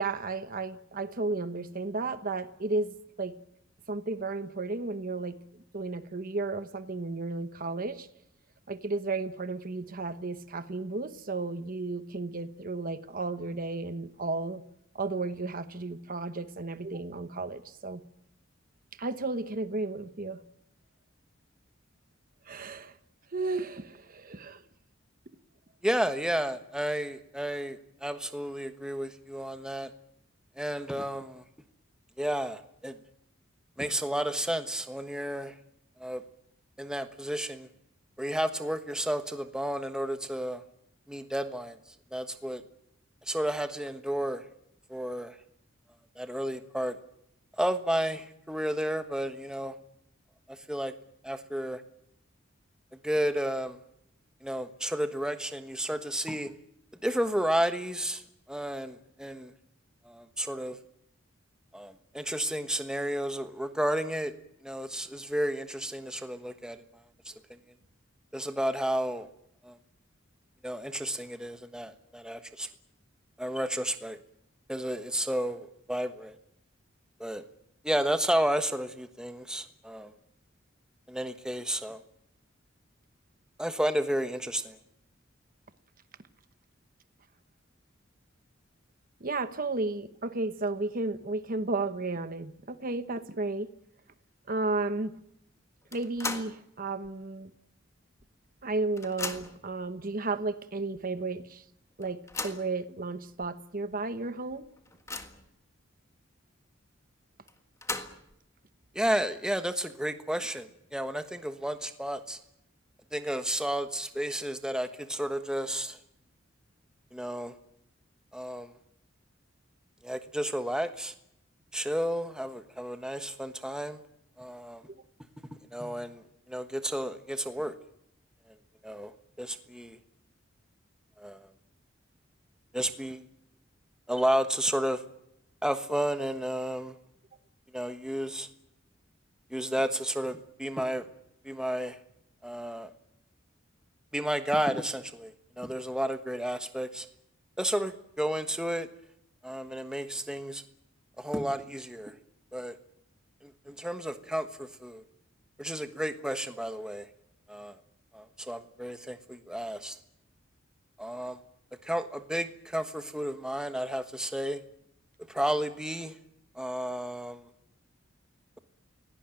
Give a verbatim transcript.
I, I I totally understand that that it is like something very important when you're like doing a career or something when you're in college. Like it is very important for you to have this caffeine boost so you can get through like all your day and all all the work you have to do, projects and everything on college. So I totally can agree with you. Yeah, yeah, I I absolutely agree with you on that, and um, yeah, it makes a lot of sense when you're uh, in that position where you have to work yourself to the bone in order to meet deadlines. That's what I sort of had to endure for uh, that early part of my career there, but you know, I feel like after a good um, you know, sort of direction, you start to see the different varieties uh, and, and um, sort of um, interesting scenarios regarding it. You know, it's it's very interesting to sort of look at, in my honest opinion, just about how um, you know interesting it is in that that atros- uh, retrospect because it, it's so vibrant. But yeah, that's how I sort of view things. Um, in any case, so. I find it very interesting. Yeah, totally. Okay, so we can we can both agree on it. Okay, that's great. Um, maybe um, I don't know. Um, do you have like any favorite like favorite lunch spots nearby your home? Yeah, yeah, that's a great question. Yeah, when I think of lunch spots, I think of solid spaces that I could sort of just, you know, um, yeah, I could just relax, chill, have a have a nice fun time, um, you know, and you know get to get to work, and you know just be uh, just be allowed to sort of have fun and um, you know use use that to sort of be my be my uh, be my guide essentially. You know, there's a lot of great aspects that sort of go into it, um, and it makes things a whole lot easier. But in, in terms of comfort food, which is a great question by the way, uh, um, so I'm very thankful you asked. Um, a, com- a big comfort food of mine, I'd have to say, would probably be um,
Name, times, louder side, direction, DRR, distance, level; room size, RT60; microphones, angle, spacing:
voice 1, 0.0-3.4 3.9-5.4 5.7-8.1 8.7-14.6 14.9-18.0 19.0-20.4 22.5-23.0 23.3-24.6 89.2-93.7 94.5-95.2 95.9-97.5 98.6-101.6 102.0-104.6, right 3 dB, 45° right, 11 dB, 1.1 m, -33 dB
voice 2, 25.8-29.9 30.6-31.4 32.2-33.0 33.8-35.6 36.0-36.2 36.8-37.7 38.2-40.6 41.1-41.8 42.1-42.6 43.3-44.4 44.9-45.4 46.1-47.0 47.6-49.8 50.5-50.9 51.2-51.8 53.0-53.8 54.4-56.5 57.0-58.2 58.5-59.5 60.0-60.8 61.7-64.3 64.6-66.8 67.2-67.6 68.3-69.3 69.6-69.8 70.6-72.7 73.4-74.2 74.7-76.4 77.2-77.4 77.8-80.1 81.1-82.0 83.6-84.8 108.9-112.4 113.1-116.0 117.1-117.5 118.3-118.7 120.0-121.1 121.7-124.0 124.4-124.8 125.7-127.7 128.8-129.1 129.4-130.0 131.2-131.5 132.7-133.2 134.1-135.0 135.6-137.0 137.7-138.5 139.5-141.1 141.4-142.0 142.4-142.9 144.1-147.1 147.6-148.9 149.4-150.6 151.2-152.1 152.5-152.8 153.4-155.0 155.6-157.1 157.5-157.8 158.1-160.0 161.0-161.4 161.8-164.6 165.3-166.2 166.5-167.4, equal, 5° right, 8 dB, 1.3 m, -32 dB
sound 1, 95.9-96.6 97.0-97.1 98.2-98.3 98.6-99.7 100.5-100.6 101.0-101.1 102.0-102.7 103.4-103.5 103.9-104.0 104.5-105.5 107.5-108.4, left 3 dB, 15° left, 1.6 m, -38 dB
27.0 x 17.5 x 9.0 m, 0.78 s
head